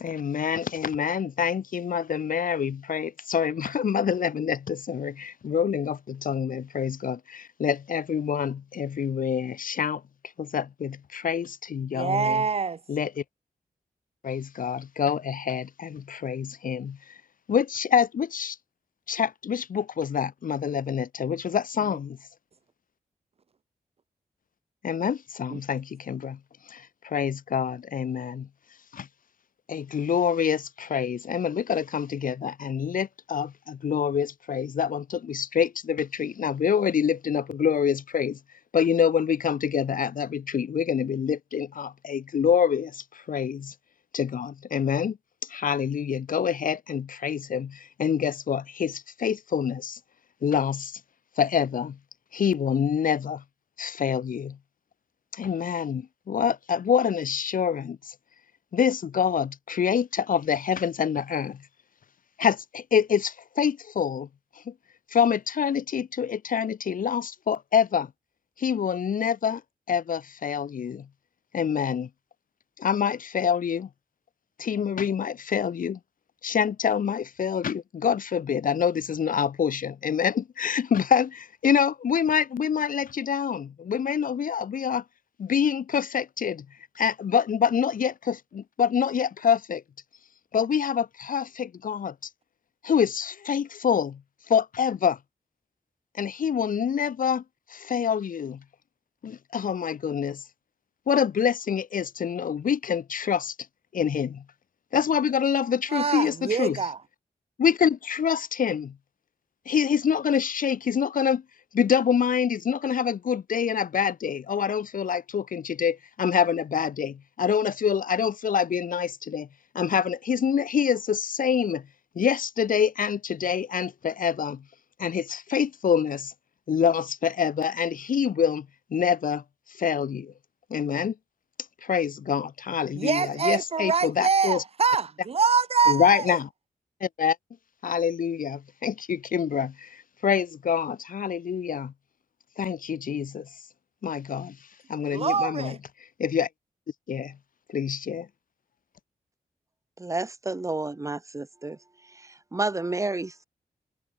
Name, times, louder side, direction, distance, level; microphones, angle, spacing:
voice 1, 0.0-10.0 10.4-12.5 12.9-13.2 14.2-17.0 17.5-18.6 19.1-22.2 24.8-26.4 26.7-28.5 28.9-29.1 29.7-38.4 38.7-43.7 44.1-45.2 45.4-50.0 50.4-51.0 51.4-52.0 52.3-53.4 53.8-54.6 55.3-58.1 58.7-61.6 62.4-64.3 64.7-64.8 65.1-68.1 68.6-69.6 69.9-71.1 71.5-72.1 72.8-73.9 74.6-76.0 76.4-85.0 85.4-86.7 87.0-89.8 90.5-92.3 92.8-94.2 94.5-95.2 96.2-97.4 97.7-98.6 99.2-100.4 101.1-103.5 103.9-104.4 104.9-106.8 107.6-108.9 109.7-111.4 111.7-119.5 119.7-121.8 122.2-124.6 125.0-126.3 126.7-128.7 128.9-129.4 129.7-130.3 130.7-131.1 131.8-134.6 135.9-136.5 137.0-137.4 137.8-141.9 142.6-143.5 144.0-144.6 144.9-145.8 146.2-146.5 147.1-147.4 147.7-148.3, left 7 dB, 65° left, 0.6 m, -26 dB
voice 2, 11.9-12.8 25.5-25.6 105.9-107.0 133.0-136.4 145.1-145.8, right 5 dB, 40° right, 0.4 m, -24 dB
voice 3, 150.0-151.8 152.1-153.4, right 2 dB, 20° right, 0.8 m, -31 dB
wide cardioid pair, 85°, 15 cm